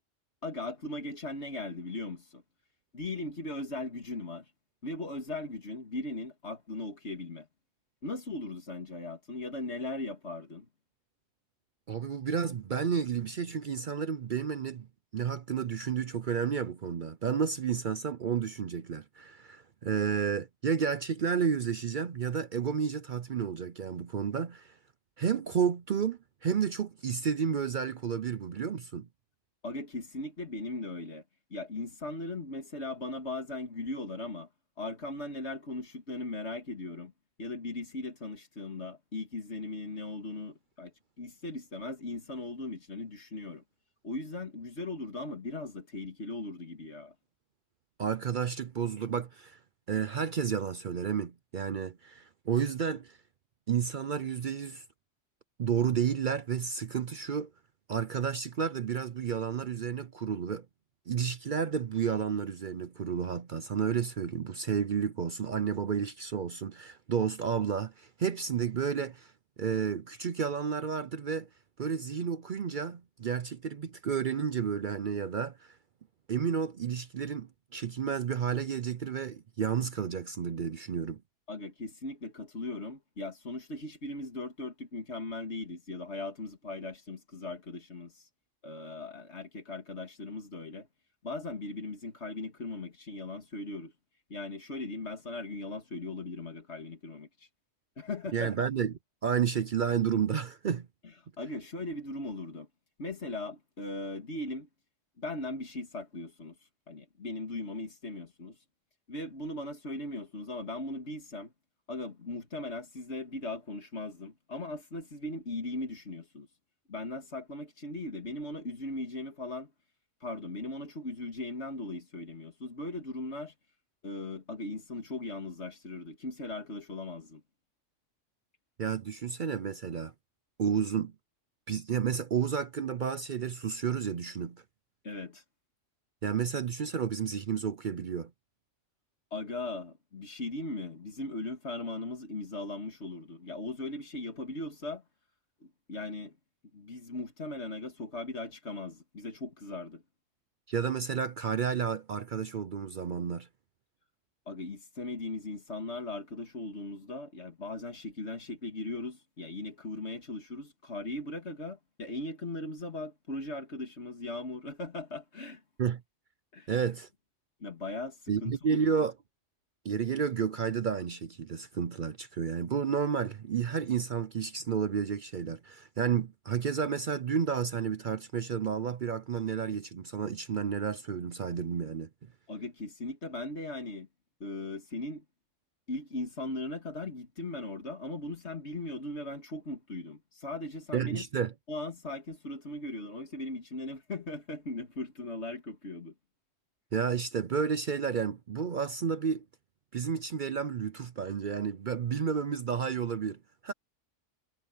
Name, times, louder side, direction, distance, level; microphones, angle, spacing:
voice 1, 0.4-2.4 2.9-4.4 4.8-7.5 8.0-10.7 29.6-31.2 31.5-34.5 34.8-37.1 37.4-43.6 44.0-47.1 81.5-88.3 88.6-90.9 91.2-93.9 94.3-97.3 98.0-98.7 101.4-102.7 103.0-104.7 105.2-106.6 106.9-108.6 109.1-111.5 111.9-116.5 116.9-119.7 120.2-123.5 124.0-127.4 135.0-135.4 139.3-145.0 145.6-146.4 146.7-150.0 154.5-165.6 166.5-166.7 167.6-169.0 182.5-184.1 184.4-185.2 185.9-191.2 191.7-196.1, left 2 dB, 65° left, 2.6 m, -38 dB
voice 2, 11.9-14.9 15.1-24.7 25.2-29.1 48.0-49.6 49.9-53.2 53.7-54.8 55.6-57.5 57.9-60.7 61.1-69.3 69.6-71.5 71.8-75.7 76.3-81.2 98.3-98.9 99.2-100.9 128.8-130.1 130.6-131.1 131.7-134.6 136.2-138.3 150.7-153.5 165.8-166.0 166.7-167.1 168.3-169.1 169.8-182.1 190.9-191.5 196.9-199.4 199.9-203.7, right 7 dB, 50° right, 0.7 m, -31 dB
omnidirectional pair, 1.2 m